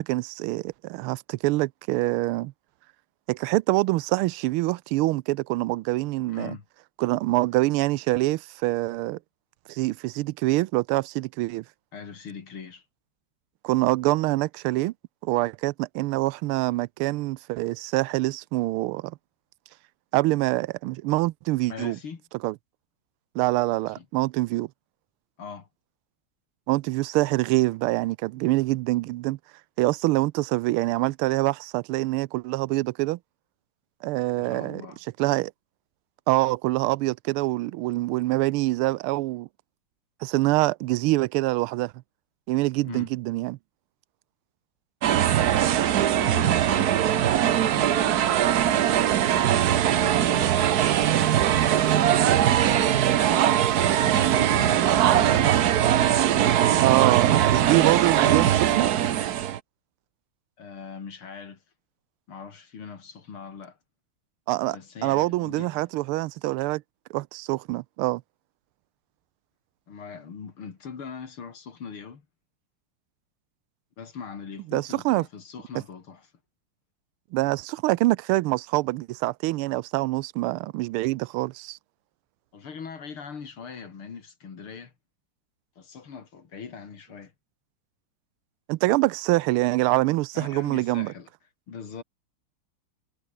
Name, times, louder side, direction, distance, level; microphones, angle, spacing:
voice 1, 0.0-2.5 3.3-6.6 7.0-9.2 9.7-11.6 13.6-14.9 15.2-19.2 20.1-22.0 22.4-22.5 23.3-24.7 26.7-29.4 29.8-33.2 34.0-34.8 35.2-35.5 36.3-39.5 40.2-41.9 42.5-43.6 56.8-58.9 64.5-64.8 65.0-66.8 67.1-68.2 74.7-75.2 77.3-81.8 88.7-91.1, right 19 dB, 85° right, 1.5 m, -25 dB
voice 2, 6.3-6.7 11.9-12.9 21.7-22.2 23.9-24.1 25.4-25.7 34.4-35.0 42.8-43.1 46.1-50.6 52.0-53.1 53.9-56.5 60.6-61.6 62.3-63.8 64.7-65.9 69.9-72.3 74.0-76.3 82.5-84.9 85.8-87.3 90.3-91.3 91.7-92.0, left 6 dB, 80° left, 3.5 m, -41 dB
sound 1, 45.0-59.6, right 11 dB, 55° right, 1.2 m, -21 dB
omnidirectional pair, 2.3 m